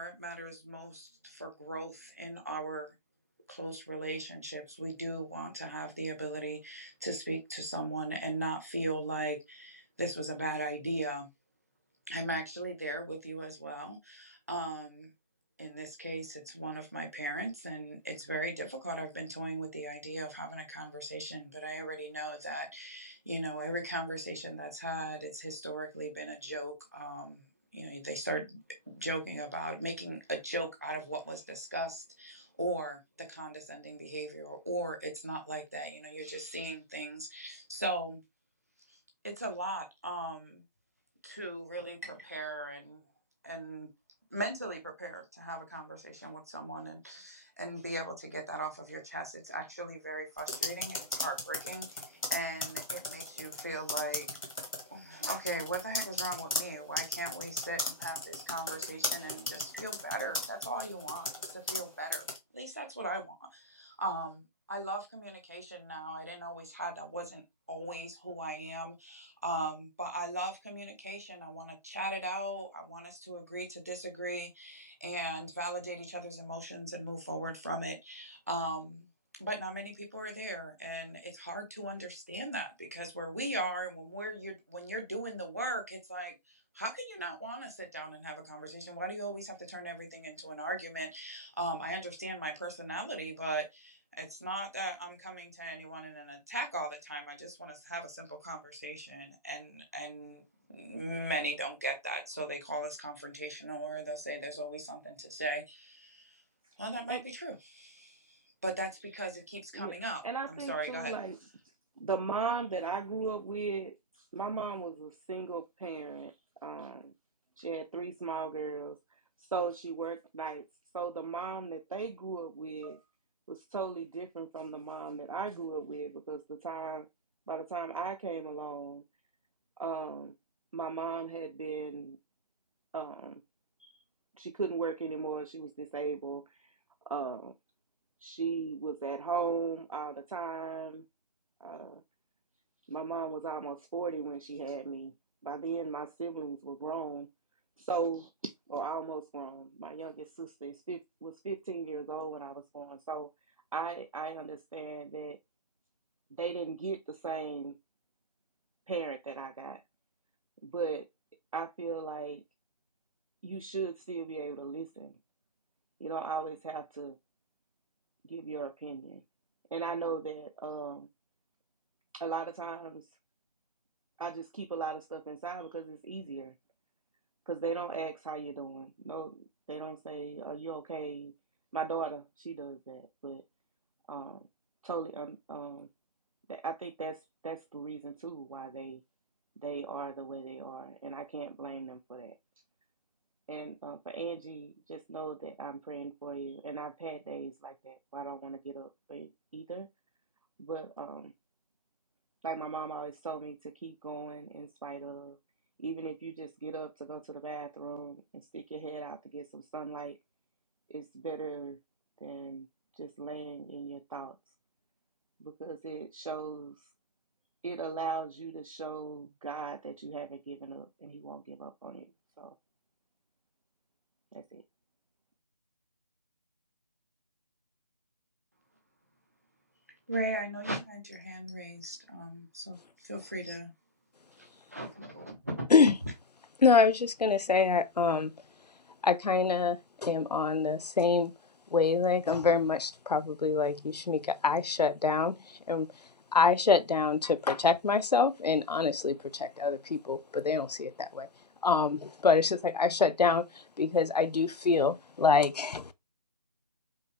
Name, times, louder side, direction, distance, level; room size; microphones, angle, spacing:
voice 1, 0.0-2.9 3.5-11.3 12.1-15.1 15.6-27.4 27.7-28.6 28.9-38.2 39.2-40.6 41.2-43.0 43.4-43.9 44.3-54.3 54.9-62.3 62.5-64.4 64.7-67.4 67.7-79.1 79.4-100.4 100.7-106.3 106.8-108.2 108.6-110.2 110.5-111.1 230.1-233.7 234.4-235.7, right 1 dB, 25° right, 0.8 m, -38 dB
sound 1, 50.4-53.6 53.9-54.8 55.2-61.9 62.1-62.4, left 2 dB, 55° left, 1.5 m, -35 dB
voice 2, 110.2-111.5 112.0-116.4 116.6-117.1 117.6-119.0 119.4-120.6 120.9-123.0 123.5-127.1 127.5-129.0 129.8-130.4 130.7-132.2 132.9-133.4 133.8-134.0 134.4-136.8 137.1-137.5 138.2-141.0 141.6-142.0 142.9-145.1 145.4-147.3 147.8-155.4 156.4-157.8 158.9-159.8 160.6-161.1 161.5-162.4 163.4-165.1 166.0-167.2 168.3-169.2 169.7-171.1 172.1-173.1 174.2-176.5 177.5-181.3 181.7-183.4 184.1-184.5 184.8-185.9 186.5-189.0 189.6-192.4 193.5-199.9 200.6-201.3 202.4-205.4 205.8-210.2 210.9-211.8 212.2-212.7 212.9-214.4 215.4-216.9 217.6-222.1 222.4-222.5 224.3-224.6, right 4 dB, 55° right, 0.4 m, -38 dB
voice 3, 236.6-238.3 239.0-241.3 241.7-245.3 245.7-245.9 246.3-251.3 251.6-253.5 253.8-255.9, left 5 dB, 70° left, 0.5 m, -26 dB
5.3 x 2.2 x 3.3 m
figure-of-eight pair, 180°, 21 cm